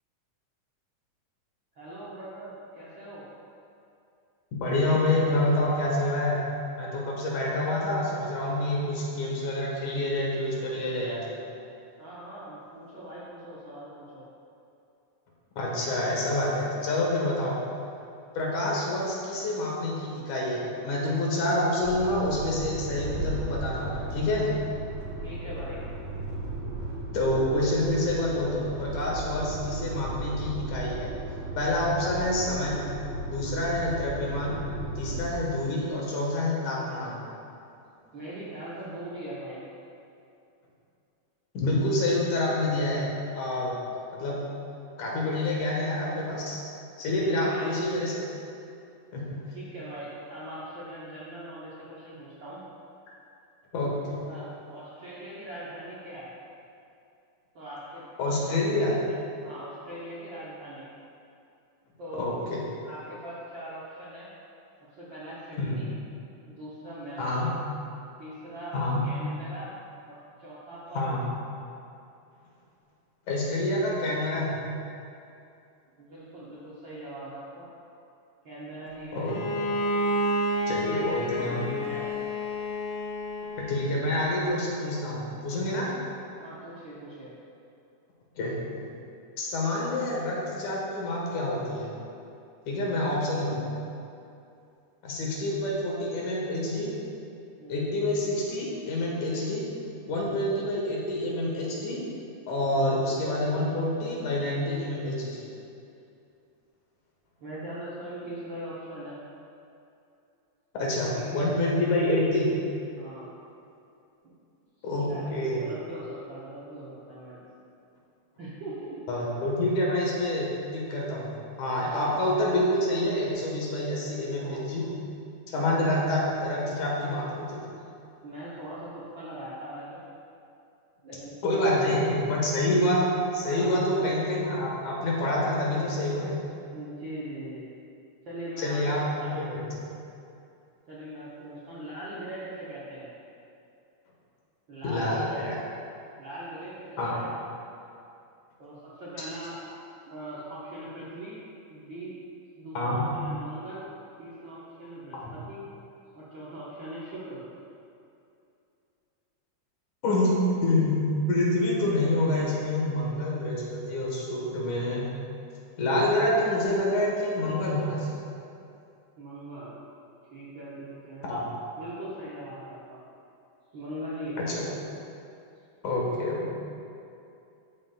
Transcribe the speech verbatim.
Hello brother, कैसे हो? बढ़िया हो भाई। अपना बताओ क्या चल रहा है। मैं तो कब से बैठा हुआ था, सोच रहा हूँ कि कुछ गेम्स वगैरह खेल लिया जाए, क्विज कर लिया जाए यार। हाँ हाँ, पूछो भाई, पूछो, सवाल पूछो। अच्छा ऐसा बात है, चलो फिर बताओ। प्रकाश वर्ष किसे मापने की इकाई है? मैं तुमको चार ऑप्शन दूंगा, उसमें से सही उत्तर को बताना होगा, ठीक है? ठीक है भाई। तो क्वेश्चन फिर से एक बार बोल दूं, प्रकाश वर्ष किसे मापने की इकाई है? पहला ऑप्शन है समय, दूसरा है द्रव्यमान, तीसरा है दूरी और चौथा है तापमान। मेरी ख्याल से दूरी है भाई। बिल्कुल सही उत्तर आपने दिया है। आ, मतलब काफी बढ़िया ज्ञान है यार आपके पास। चलिए फिर आप भाई पूछिए मेरे से। ठीक है भाई, अब आपसे मैं जनरल नॉलेज का क्वेश्चन पूछता हूँ। ओके। अ, ऑस्ट्रेलिया की राजधानी क्या है? तो आपके पास ऑस्ट्रेलिया। ऑप्शंस है। हाँ, ऑस्ट्रेलिया की राजधानी। तो ओके। आपके पास चार ऑप्शन है। सबसे पहला है हम्म। सिडनी, दूसरा हाँ मेलबर्न, तीसरा हाँ कैनबेरा और चौथा हाँ। पर्थ। ऑस्ट्रेलिया का कैनबरा है। बिल्कुल बिल्कुल सही जवाब है आपका। कैनबेरा ही है ये। ओ, चलिए बहुत धन्यवाद। ठीक है, मैं आगे क्वेश्चन पूछता हूँ, पूछूंगी ना? हाँ, पूछिए पूछिए। ओके। सामान्य रक्तचाप की माप क्या होती है? ठीक है, मैं ऑप्शन दूंगा। Sixty by forty M M H D, hmm eighty by sixty M M H D, one twenty by eighty M M H D, और उसके बाद है one forty by ninety M M H D. मेरे ख्याल से इसमें भी तीसरा ही ऑप्शन है। अच्छा, eighty one twenty by eighty. हाँ, शायद ओके। गलत भी हो सकता है, गलत भी हो सकता है मेरे से। तो ठीक है, मैं इसमें टिक करता हूँ। हाँ, हाँ आपका उत्तर बिल्कुल सही है, एक सौ बीस बाई अस्सी एम एम एच जी सामान्य रक्तचाप रक्तचाप की माप होती है। मैंने थोड़ा सा तुक्का लगाया था हालांकि, लेकिन कोई बात सही नहीं, है। बट सही हुआ। सही हुआ हाँ। तो कहीं ना कहीं आप, आपने पढ़ा था तभी तो सही हुआ है। जी जी जी। चलिए मैं चलिए आपसे आप पूछता पूछिए हूँ। मेरे से। चलिए मैं पूछता हूँ, लाल ग्रह किसे कहते हैं? लाल लाल ग्रह। ग्रह। लाल ग्रह किसे हाँ। कहते हैं? तो सबसे पहला ऑप्शन है पृथ्वी, बी दूसरा हाँ। ऑप्शन है मंगल, तीसरा ऑप्शन है बृहस्पति और चौथा ऑप्शन है शुक्र। ओके। पृथ्वी तो नहीं होगा इसमें, मंगल बृहस्पति और शुक्र में लाल ग्रह तो मुझे लग रहा है कि मंगल होना चाहिए। मंगल। ठीक है, देखते हैं। हाँ। बिल्कुल सही जवाब है आपका। मंगल ही है। अच्छा। Okay okay.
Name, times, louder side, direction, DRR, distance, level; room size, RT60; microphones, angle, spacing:
voice 1, 1.7-3.2 12.0-14.2 17.4-17.5 25.2-25.8 38.1-39.6 46.1-46.3 47.2-47.7 49.5-52.6 54.2-56.3 57.5-58.0 58.4-58.6 59.0-60.9 62.0-62.3 62.8-64.3 64.9-65.9 66.5-67.5 68.2-68.8 69.0-69.7 70.1-71.1 76.0-77.7 78.4-79.3 80.7-82.1 85.8-86.1 86.4-87.3 97.6-97.9 100.3-100.4 102.6-102.8 107.4-109.2 110.7-111.3 113.0-113.3 114.2-114.3 114.8-117.4 118.4-119.0 121.8-122.1 124.3-124.6 125.7-125.9 128.2-130.0 131.0-131.7 133.4-133.8 136.7-137.6 138.2-139.4 140.9-143.1 144.7-145.5 146.1-147.3 148.6-149.7 150.1-151.4 151.7-152.2 152.6-153.9 154.2-155.7 156.1-157.5 169.2-169.8 170.3-171.4 171.8-173.0 173.7-174.4, right 1 dB, 60° right, -9 dB, 1.3 m, -41 dB
voice 2, 4.5-6.4 6.8-11.2 15.6-17.6 18.4-24.5 27.1-31.1 31.6-32.8 33.3-34.6 35.0-37.2 41.5-43.1 43.3-43.8 44.1-44.4 45.0-46.6 47.0-48.2 49.1-49.4 53.7-54.2 58.2-59.0 62.2-62.6 65.6-65.8 67.2-67.5 68.7-69.0 70.9-71.2 73.3-74.6 79.2-79.4 80.7-81.7 83.6-85.9 88.4-88.6 89.4-91.9 92.7-93.7 95.0-96.9 97.7-99.7 100.1-102.0 102.5-105.4 110.8-112.5 114.8-115.7 119.1-121.3 121.6-124.9 125.5-127.7 131.4-133.1 133.3-136.4 138.6-139.8 144.8-145.6 147.0-147.2 152.7-153.0 155.2-155.4 160.0-160.3 160.6-165.1 165.8-168.2 171.3-171.4 174.4-174.7 175.8-176.4, left 1 dB, 75° left, -4 dB, 2.8 m, -27 dB
sound 1, 21.8-35.3, right 2 dB, 85° right, 2.9 m, -35 dB
Bowed string instrument, 79.3-84.0, equal, 90° left, 2.5 m, -30 dB
13.0 x 6.7 x 2.3 m, 2.6 s
omnidirectional pair, 3.6 m